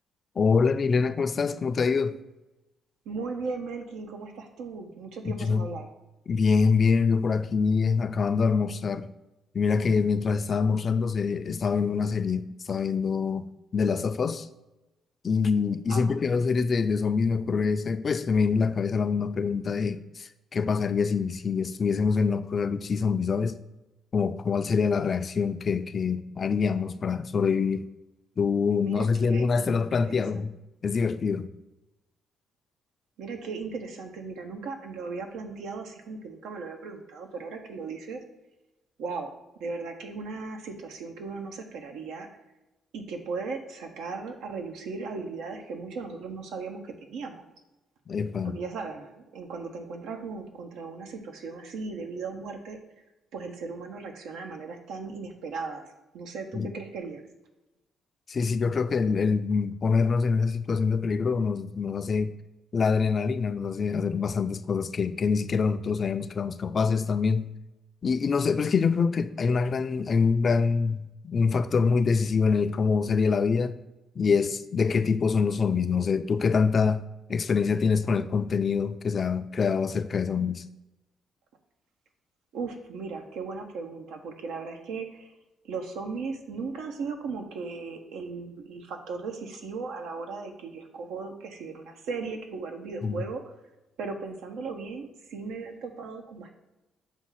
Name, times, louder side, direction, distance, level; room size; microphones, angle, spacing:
voice 1, 0.4-2.2 5.2-5.7 6.3-9.1 9.5-13.5 13.7-14.5 15.2-23.6 24.1-27.9 28.4-30.5 30.8-31.5 48.1-48.6 56.5-56.7 58.3-62.4 62.7-67.5 68.0-73.7 74.2-77.0 77.3-80.6 93.0-93.2, left 5 dB, 45° left, 0.4 m, -25 dB
voice 2, 3.1-5.9 15.9-16.2 28.8-29.8 30.1-30.2 33.2-38.2 39.0-39.3 39.6-42.3 42.9-47.4 48.4-52.8 53.3-57.2 82.5-85.3 85.6-93.5 94.0-96.5, right 4 dB, 85° right, 0.8 m, -37 dB
7.1 x 2.4 x 5.6 m
cardioid pair, 90°, 0 cm